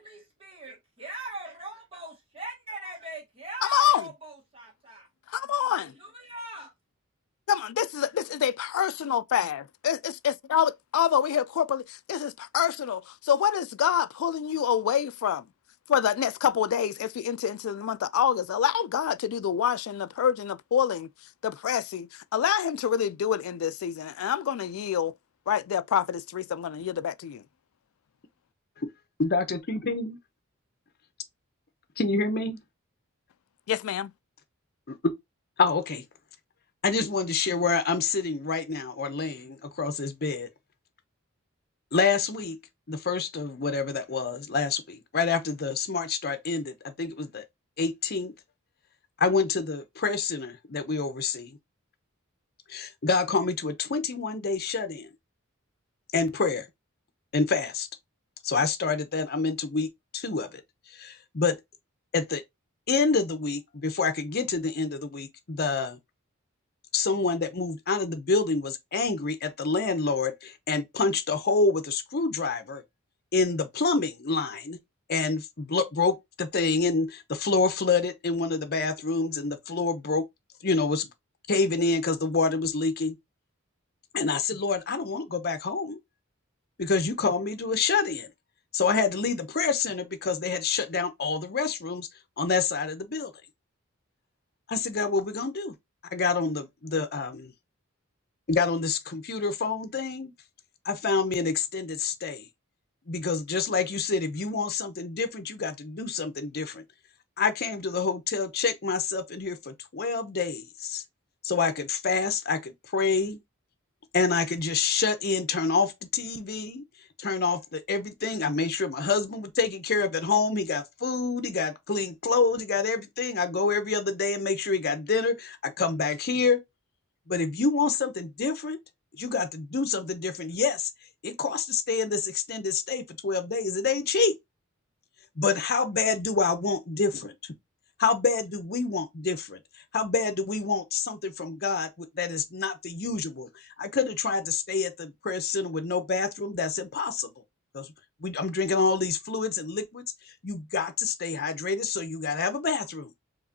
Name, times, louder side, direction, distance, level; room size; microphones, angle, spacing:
voice 1, 0.0-5.1 5.6-6.7, right 2 dB, 30° right, 1.9 m, -40 dB
voice 2, 3.6-4.0 5.3-5.9 7.5-15.4 15.9-21.1 21.4-25.1 25.5-27.4 33.7-34.1, left 9 dB, 85° left, 0.3 m, -26 dB
voice 3, 29.2-30.2 32.0-32.6 34.9-35.1 35.6-36.0 36.8-40.5 41.9-42.6 42.9-47.4 47.8-48.3 49.2-51.6 52.7-55.1 56.1-56.7 57.3-57.9 58.4-59.9 60.1-60.6 60.9-61.6 62.1-62.4 62.9-66.0 66.9-72.8 73.3-74.8 75.1-80.2 80.6-81.1 81.5-83.2 84.1-86.0 86.8-88.3 88.7-92.1 92.4-93.3 94.7-95.7 96.1-97.5 98.5-100.3 100.8-102.5 103.1-106.8 107.4-111.0 111.4-113.4 114.1-116.8 117.2-126.6 127.3-128.8 129.2-130.9 131.2-134.3 135.4-137.5 138.0-139.6 139.9-143.5 143.8-147.3 147.7-147.9 148.2-150.1 150.4-153.1, left 4 dB, 50° left, 0.7 m, -27 dB
4.7 x 3.1 x 2.8 m
head